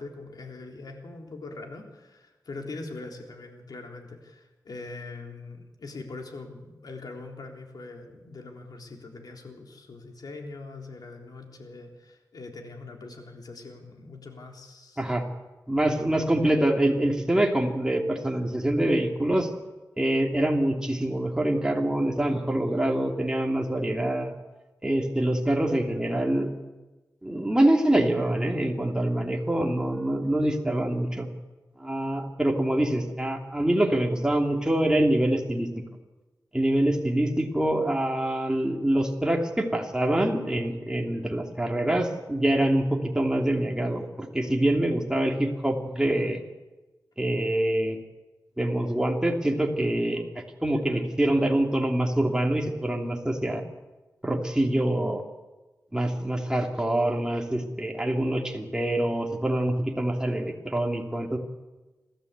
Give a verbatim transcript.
como que es como un poco raro, pero tiene su gracia también, claramente. Eh, y sí, por eso el carbón para mí fue de lo mejorcito. Tenía sus, sus diseños, era de noche, eh, tenías una personalización mucho más... Ajá, más, más completa. El, el sistema de, com- de personalización de vehículos eh, era muchísimo mejor en Carbon, estaba mejor logrado, tenía más variedad. Este, los carros en general, bueno, se la llevaban, ¿eh? En cuanto al manejo, no, no, no necesitaban mucho. Ah, pero como dices, a, a mí lo que me gustaba mucho era el nivel estilístico. El nivel estilístico, ah, los tracks que pasaban en, entre las carreras ya eran un poquito más de mi agrado, porque si bien me gustaba el hip hop de, eh, de Most Wanted, siento que aquí como que le quisieron dar un tono más urbano y se fueron más hacia rockcillo más, más hardcore, más este, algún ochentero, se fueron un poquito más al electrónico, entonces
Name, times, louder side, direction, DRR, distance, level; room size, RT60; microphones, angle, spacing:
voice 1, 0.0-15.1 15.9-16.2, left 3 dB, 75° left, 2 dB, 3.6 m, -42 dB
voice 2, 15.7-19.5 20.0-24.4 24.8-26.5 27.2-31.3 31.8-35.7 36.5-46.4 47.2-48.0 48.6-50.2 50.6-53.6 54.2-55.2 55.9-61.4, right 1 dB, 10° right, 2 dB, 2.9 m, -25 dB
29.0 x 13.0 x 8.3 m, 1.2 s
wide cardioid pair, 95°, 7 cm